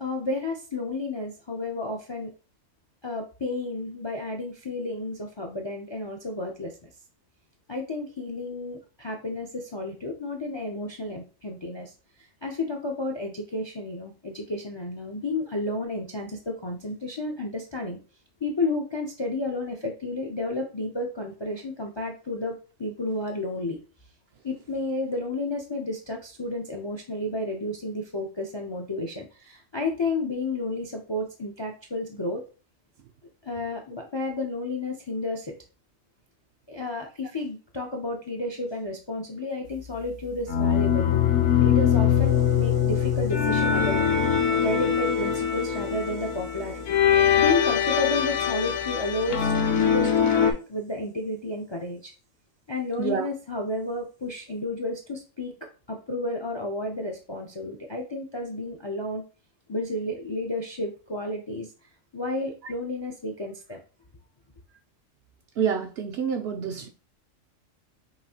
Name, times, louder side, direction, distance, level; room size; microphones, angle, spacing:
voice 1, 0.0-2.3 3.0-6.9 7.7-11.9 12.4-18.0 18.4-22.5 22.8-23.8 24.4-32.4 33.4-35.6 36.7-41.2 41.6-44.1 44.6-47.0 47.4-52.1 52.7-55.5 55.9-59.2 59.7-61.7 62.1-63.8, left 2 dB, 40° left, 0.4 m, -31 dB
sound 1, 40.5-50.5, left 8 dB, 65° left, 0.9 m, -22 dB
voice 2, 65.6-66.9, right 7 dB, 65° right, 0.7 m, -27 dB
5.8 x 2.7 x 2.8 m
omnidirectional pair, 1.4 m